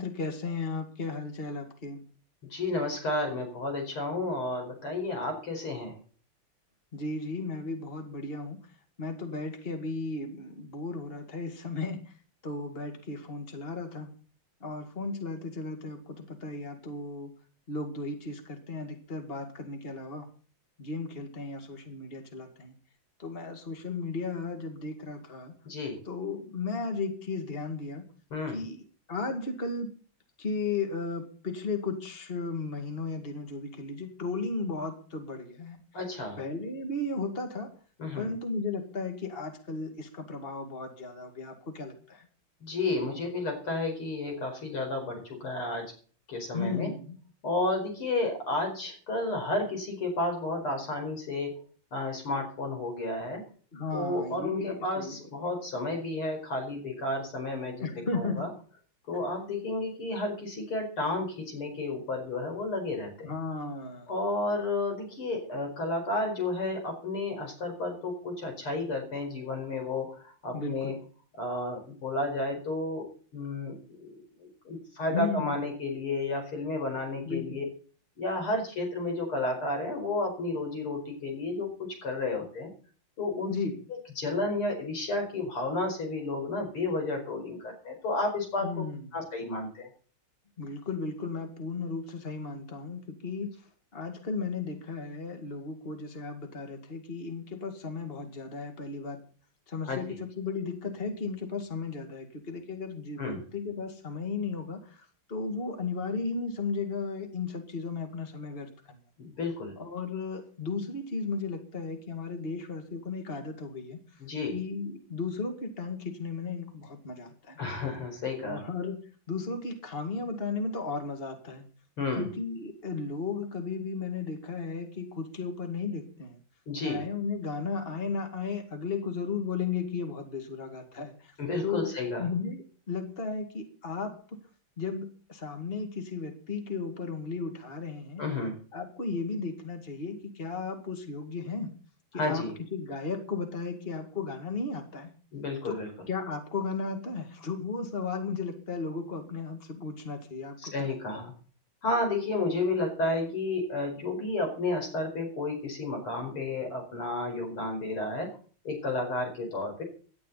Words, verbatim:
फिर कैसे हैं आप? क्या हाल-चाल आपके? जी, नमस्कार, मैं बहुत अच्छा हूँ और बताइए आप कैसे हैं? जी, जी, मैं भी बहुत बढ़िया हूँ। मैं तो बैठ के अभी बोर हो रहा था इस समय, तो बैठ के फ़ोन चला रहा था और फ़ोन चलाते-चलाते आपको तो पता है या तो लोग दो ही चीज़ करते हैं अधिकतर बात करने के अलावा, गेम खेलते हैं या सोशल मीडिया चलाते हैं। तो मैं सोशल मीडिया जब देख रहा था, जी। तो मैं आज एक चीज़ ध्यान दिया हुँ। कि आजकल के अ, पिछले कुछ महीनों या दिनों जो भी कह लीजिए, ट्रोलिंग बहुत बढ़ गया है। अच्छा। पहले भी ये होता था, हुँ, हुँ। परंतु मुझे लगता है कि आजकल इसका प्रभाव बहुत ज़्यादा हो गया। आपको क्या लगता है? जी, मुझे भी लगता है कि ये काफ़ी ज़्यादा बढ़ चुका है आज के समय में हुँ, और देखिए आजकल हर किसी के पास बहुत आसानी से अ, स्मार्टफ़ोन हो गया है, तो हाँ, और उनके ये सही पास बोला। बहुत समय भी है, खाली बेकार समय मैं जिसे कहूँगा। तो आप देखेंगे कि हर किसी का टाँग खींचने के ऊपर जो है वो लगे रहते हैं। हाँ, और देखिए अ, कलाकार जो है अपने स्तर पर तो कुछ अच्छा ही करते हैं जीवन में वो अपने बिल्कुल। अ, बोला जाए तो उम, फ़ायदा हुँ, कमाने के लिए या फ़िल्में बनाने के लिए बिल्कुल। या हर क्षेत्र में जो कलाकार हैं वो अपनी रोज़ी-रोटी के लिए जो कुछ कर रहे होते हैं, तो जी। उनसे एक जलन या ईर्ष्या की भावना से भी लोग ना बेवज़ह ट्रोलिंग करते हैं। तो आप इस बात को कितना हुँ। सही मानते हैं? बिल्कुल, बिल्कुल, मैं पूर्ण रूप से सही मानता हूँ क्योंकि आजकल मैंने देखा है लोगों को जैसे आप बता रहे थे कि इनके पास समय बहुत ज़्यादा है पहली बात। हाँ समस्या की जी। सबसे बड़ी दिक्कत है कि इनके पास समय ज़्यादा है क्योंकि देखिए अगर जि हुँ। व्यक्ति के पास समय ही नहीं होगा, तो वो अनिवार्य ही नहीं समझेगा इन सब चीज़ों में अपना समय व्यर्थ करना। बिल्कुल। और दूसरी चीज़ मुझे लगता है कि हमारे देशवासियों को ना एक आदत हो गई है जी। कि दूसरों की टाँग खींचने में ना इनको बहुत मज़ा आता है। सही कहा। और दूसरों की खामियाँ बताने में तो और मज़ा आता है, हुँ। क्योंकि अ, लोग कभी भी मैंने देखा है कि खुद के ऊपर नहीं देखते हैं। जी, चाहे उन्हें गाना आए ना आए, अगले को ज़रूर बोलेंगे कि ये बहुत बेसुरा गाता है। बिल्कुल तो सही कहा। मुझे लगता है कि आप जब सामने किसी व्यक्ति के ऊपर उँगली उठा रहे हैं, हुँ, हुँ। आपको ये भी देखना चाहिए कि क्या आप उस योग्य हैं, कि हाँ आप जी, किसी गायक को बताएँ कि आपको गाना नहीं आता है। बिल्कुल, तो बिल्कुल। क्या आपको गाना आता है? तो वो सवाल मुझे लगता है लोगों को अपने आप से पूछना चाहिए, आपको क्या सही लगता है? कहा। हाँ, देखिए मुझे भी लगता है कि अ, जो भी अपने स्तर पे कोई किसी मकाम पे अपना योगदान दे रहा है, एक कलाकार के तौर पे,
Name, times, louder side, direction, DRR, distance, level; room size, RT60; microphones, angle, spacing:
voice 1, 0.0-2.0 6.9-8.7 9.0-12.1 12.4-14.1 14.6-17.3 17.7-20.3 20.8-22.8 23.2-25.6 26.0-28.1 28.5-29.9 30.4-35.8 36.4-37.7 38.1-42.3 46.5-47.2 53.7-55.2 57.8-58.5 63.2-64.1 70.5-70.9 75.1-75.6 77.2-77.6 83.5-83.8 88.6-89.1 90.6-99.2 99.7-109.0 109.8-114.2 114.5-117.6 118.4-121.7 122.2-126.4 126.8-131.3 131.6-131.9 132.2-134.4 134.8-138.2 138.7-141.7 142.1-142.4 142.7-145.1 145.6-145.7 146.1-151.2, left 4 dB, 25° left, 5 dB, 2.4 m, -35 dB
voice 2, 2.5-6.0 25.7-26.0 28.3-28.6 35.9-36.4 38.0-38.3 42.6-45.9 46.3-46.9 47.4-51.5 51.9-53.4 53.9-57.8 58.1-58.5 59.1-63.3 64.1-70.9 71.4-73.0 73.3-77.6 78.2-81.7 82.0-82.7 83.2-83.5 84.2-88.7 89.1-89.9 99.9-100.2 103.2-103.4 109.2-109.7 114.2-114.6 117.6-118.6 122.0-122.3 126.7-127.0 131.4-132.3 138.2-138.6 142.1-142.5 145.3-145.9 150.7-151.3 151.8-158.3 158.6-159.8, left 2 dB, 85° left, 3 dB, 5.7 m, -32 dB
17.0 x 12.5 x 4.2 m, 0.41 s
omnidirectional pair, 2.3 m